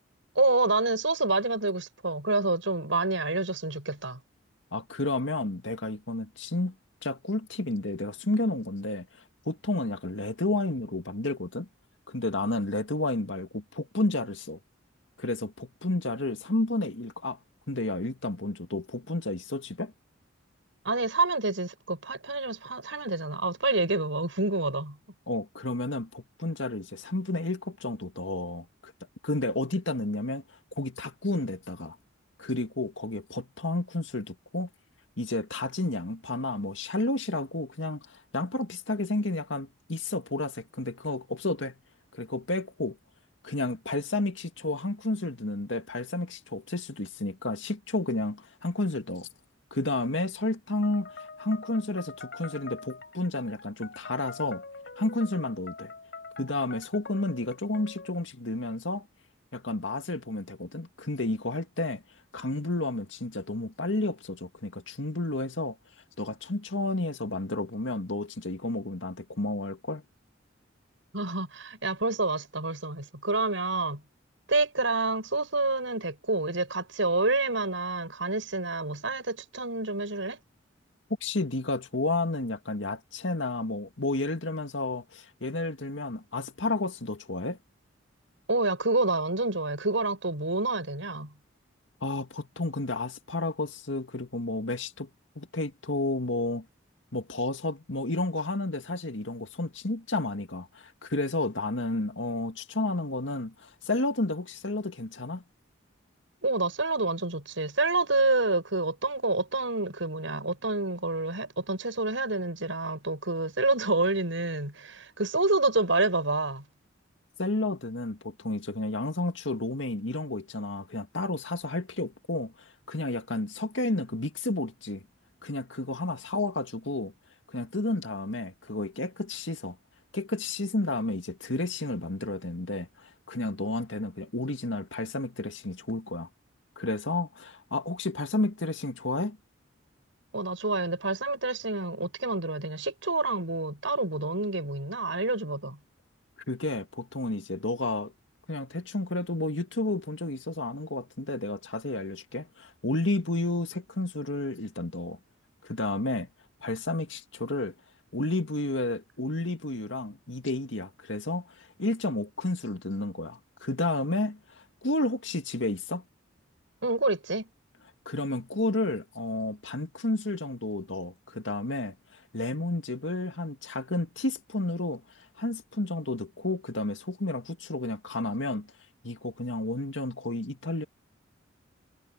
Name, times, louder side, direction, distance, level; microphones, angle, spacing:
voice 1, 0.3-4.2 20.8-25.0 71.1-74.0 74.5-80.4 88.5-91.3 106.4-116.6 140.3-145.8 166.8-167.5, right 2 dB, 85° right, 6.3 m, -28 dB
voice 2, 4.7-6.7 7.0-9.1 9.5-11.7 12.1-14.6 15.2-17.4 17.7-19.9 25.3-28.9 29.2-30.4 30.8-32.0 32.4-34.7 35.2-41.8 42.1-43.0 43.4-49.3 49.7-54.6 55.0-55.9 56.4-59.1 59.5-62.0 62.3-65.8 66.2-70.0 81.2-87.6 92.0-95.1 95.4-96.7 97.1-105.4 117.4-125.0 125.4-127.1 127.5-129.8 130.1-136.3 136.8-139.4 146.5-148.1 148.5-155.2 155.6-156.3 156.6-157.7 158.1-164.4 164.8-166.0 168.1-172.0 172.3-175.0 175.4-178.7 179.0-180.8, left 2 dB, 80° left, 2.0 m, -31 dB
sound 1, 50.8-58.2, left 4 dB, 60° left, 7.5 m, -45 dB
head